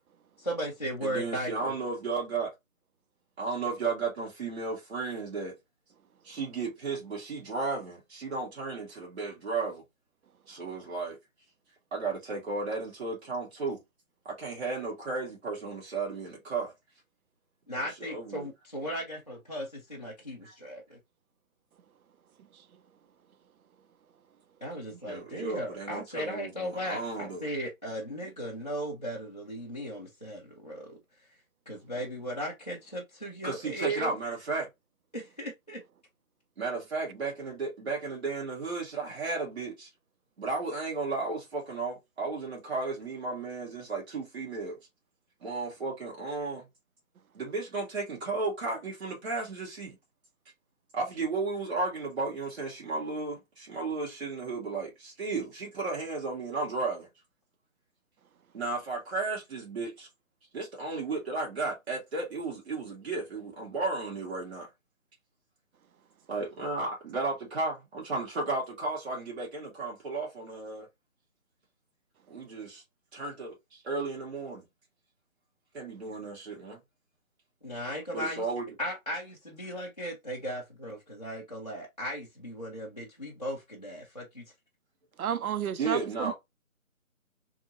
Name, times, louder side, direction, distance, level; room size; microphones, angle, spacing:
voice 1, 0.4-1.7 17.7-21.0 24.6-31.0 31.7-34.1 35.1-35.8 77.6-78.5 78.8-84.5, equal, 30° left, 0.4 m, -36 dB
voice 2, 1.0-2.5 3.4-5.5 6.2-9.8 10.5-11.2 11.9-13.8 14.2-16.7 17.8-18.5 20.4-20.5 25.0-27.5 33.4-34.7 36.6-39.9 40.4-44.8 45.4-46.7 47.3-50.0 50.9-57.1 58.5-60.1 60.5-64.7 66.3-70.9 72.3-72.8 73.1-74.6 75.7-76.8 78.1-78.7 85.8-86.3, right 3 dB, 50° right, 1.3 m, -34 dB
voice 3, 85.2-86.3, right 9 dB, 80° right, 0.5 m, -31 dB
2.7 x 2.5 x 2.5 m
figure-of-eight pair, 155°, 42 cm